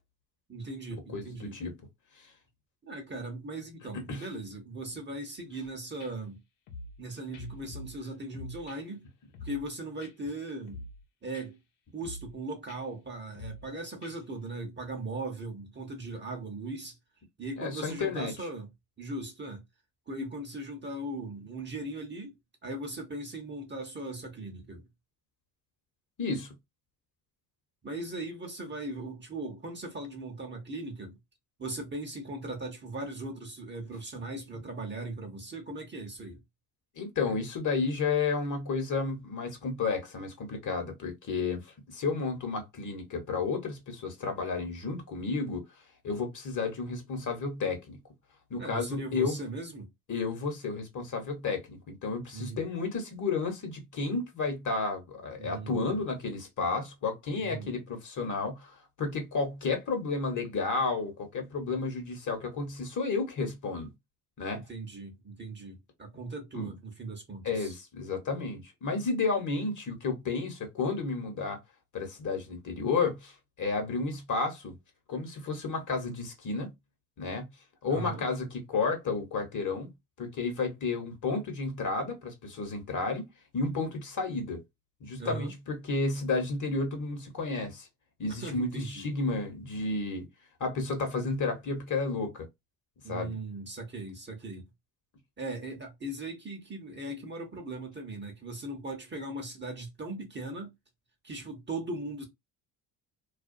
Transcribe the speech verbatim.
Entendi, ou coisas do entendi. tipo. É, cara, mas então, beleza. Você vai seguir nessa, nessa linha de começando seus atendimentos online, porque aí você não vai ter é, custo com local, pa- é, pagar essa coisa toda, né? Pagar móvel, conta de água, luz. E aí É quando só você juntar internet. sua. Justo, é. E quando você juntar o- um dinheirinho ali, aí você pensa em montar a sua, sua clínica. Isso. Mas aí você vai, ou, tipo, quando você fala de montar uma clínica, você pensa em contratar, tipo, vários outros eh, profissionais para trabalharem para você? Como é que é isso aí? Então, isso daí já é uma coisa mais complexa, mais complicada, porque se eu monto uma clínica para outras pessoas trabalharem junto comigo, eu vou precisar de um responsável técnico. No Cara, caso, seria você eu mesmo? eu vou ser o responsável técnico. Então, eu preciso ter Uhum, muita segurança de quem que vai estar atuando uhum, naquele espaço, qual, quem é aquele uhum, profissional, porque qualquer problema legal, qualquer problema judicial que acontecer, sou eu que respondo, né? entendi, entendi. A conta é tua, no fim das É, contas. ex- exatamente. Mas idealmente, o que eu penso é quando eu me mudar para a cidade do interior, é abrir um espaço como se fosse uma casa de esquina, né? Ou uma Aham, casa que corta o quarteirão, porque aí vai ter um ponto de entrada para as pessoas entrarem e um ponto de saída. Justamente aham, porque cidade do interior todo mundo se conhece. E existe muito entendi. estigma de "Ah, a pessoa está fazendo terapia porque ela é louca, sabe? Hum, saquei, saquei. É, é, isso aí que, que é aí que mora o problema também, né? Que você não pode pegar uma cidade tão pequena que, tipo, todo mundo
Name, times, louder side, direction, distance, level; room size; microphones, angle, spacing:
voice 1, 0.5-1.6 2.8-6.4 7.0-9.0 9.4-10.8 11.2-11.6 11.9-17.0 17.4-18.7 19.0-19.6 20.1-22.3 22.6-24.8 27.8-31.1 31.6-36.4 48.6-49.9 52.3-52.6 55.4-56.0 57.4-57.8 64.5-67.8 77.9-78.2 85.2-85.5 88.4-89.0 93.0-94.6 95.4-100.7 101.2-102.3, right 2 dB, 25° right, 0.8 m, -39 dB
voice 2, 1.1-1.8 3.9-4.2 17.6-18.5 26.2-26.5 37.0-45.6 46.0-48.0 48.5-49.4 50.1-63.9 64.4-64.6 66.5-66.7 67.4-71.6 71.9-73.3 73.6-74.7 75.1-76.7 77.2-77.5 77.8-79.9 80.2-83.3 83.5-84.6 85.0-87.9 88.2-90.3 90.6-92.5 93.1-93.4, left 4 dB, 40° left, 1.1 m, -32 dB
sound 1, 6.0-6.1 6.7-7.0 7.3-8.0 8.3-8.8 9.3-9.7 10.0-10.1 10.7-11.0 11.3-11.5 12.0-12.4 12.7-12.8 13.3-13.7 14.0-14.1, left 2 dB, 80° left, 0.8 m, -44 dB
2.4 x 2.2 x 2.6 m
supercardioid pair, 70°, 46 cm